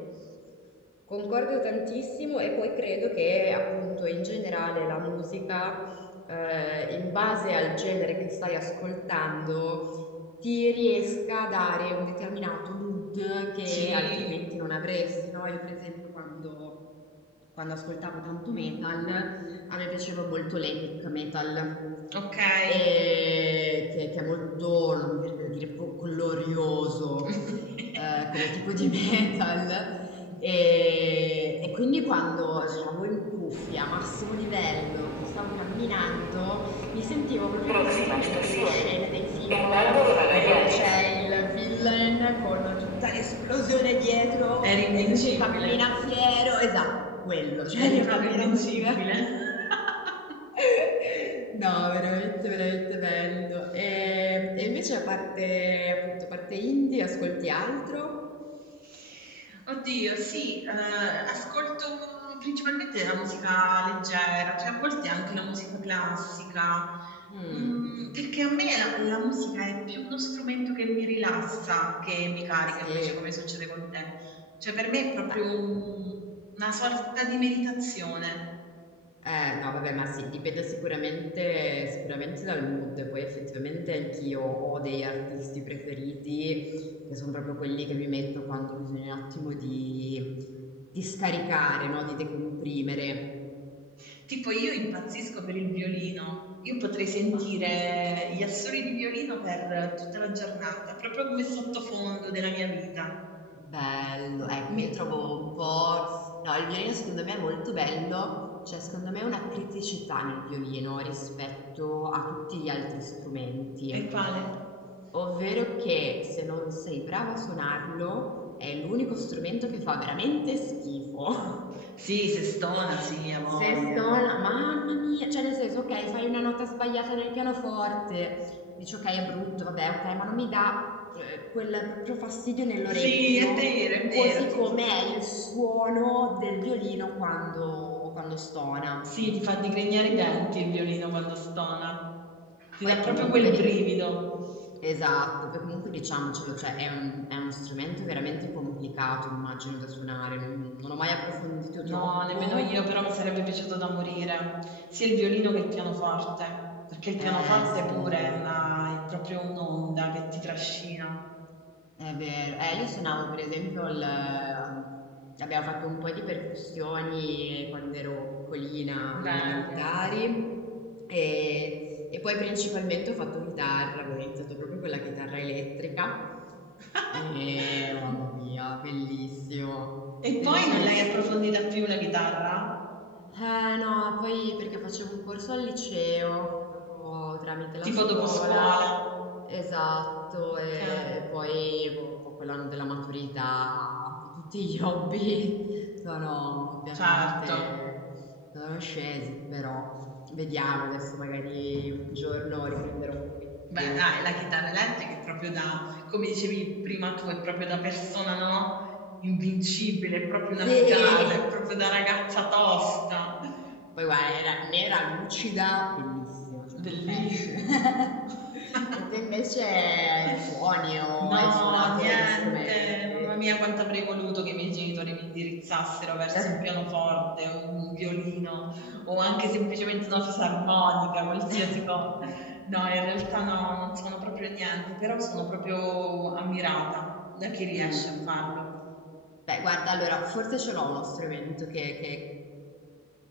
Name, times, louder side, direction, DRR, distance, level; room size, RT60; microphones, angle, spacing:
voice 1, 1.1-5.7 6.3-9.8 10.4-16.7 17.6-21.7 22.7-27.3 27.9-29.9 30.1-44.7 44.9-46.9 47.2-49.0 50.5-58.1 67.3-67.7 72.8-73.2 79.2-90.3 90.9-93.2 97.3-97.4 103.6-106.0 106.4-108.3 108.7-114.1 115.1-118.3 118.6-121.6 122.7-123.1 123.6-128.3 128.8-130.8 131.1-133.6 134.1-139.0 142.8-143.5 144.8-152.7 157.2-157.6 157.9-158.4 162.0-164.9 165.4-170.4 171.1-171.7 172.1-176.1 177.1-179.9 180.4-180.9 183.3-186.5 186.9-188.8 189.5-192.1 192.4-197.9 198.5-199.9 200.3-203.2 203.8-204.0 210.6-211.4 214.0-218.1 218.5-222.8 223.1-223.3 226.3-226.5 231.5-231.8 237.7-238.1 239.5-242.2, left 3 dB, 30° left, 4 dB, 0.6 m, -30 dB
voice 2, 13.7-14.4 22.1-22.8 27.2-27.4 27.8-27.9 28.3-28.5 28.8-28.9 40.3-40.5 44.6-45.8 47.8-50.2 58.8-67.2 67.5-76.2 76.6-78.4 94.0-96.3 96.6-103.1 104.4-104.9 113.9-114.5 122.0-124.1 132.9-134.4 139.1-142.0 142.7-144.2 151.8-156.6 157.0-161.2 169.1-170.0 176.8-177.3 177.5-178.1 180.2-182.7 187.8-188.9 190.8-191.2 196.9-197.7 203.7-208.7 209.2-213.8 216.7-217.8 218.7-219.0 220.2-220.4 221.2-237.1 237.3-238.7, right 1 dB, 45° right, 3 dB, 0.9 m, -29 dB
Subway metro underground, 33.5-46.4, left 1 dB, 15° right, 0.9 m, -30 dB
8.7 x 8.4 x 2.9 m, 2.3 s
head